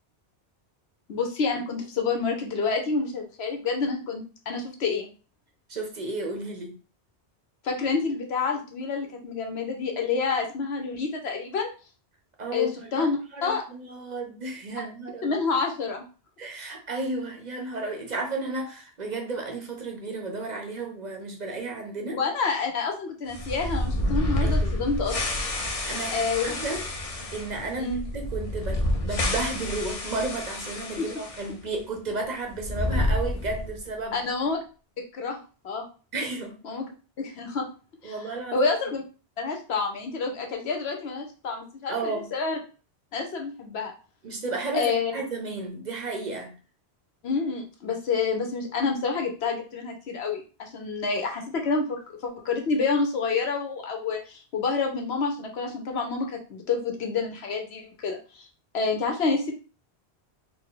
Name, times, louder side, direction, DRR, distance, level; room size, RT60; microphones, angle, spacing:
voice 1, 1.1-5.1 7.6-11.7 12.5-13.6 15.2-16.1 22.1-25.1 26.1-26.5 27.8-28.1 31.0-31.2 34.1-34.6 35.1-35.8 36.6-36.9 37.2-37.7 38.0-39.0 39.4-42.6 43.1-43.9 44.7-45.1 47.2-58.5 58.7-59.5, left 4 dB, 75° left, 3 dB, 1.0 m, -28 dB
voice 2, 5.7-6.7 12.4-13.1 13.3-15.4 16.4-22.2 24.4-24.8 25.6-26.8 27.3-34.2 36.1-36.6 38.0-38.6 41.9-42.3 44.2-46.5, right 2 dB, 45° right, 3 dB, 0.7 m, -33 dB
Volcano Lava Steam Burst, 23.3-31.5 31.8-31.9 32.5-33.9, left 1 dB, 40° left, 0.6 m, -29 dB
4.1 x 2.0 x 3.8 m, 0.35 s
omnidirectional pair, 1.1 m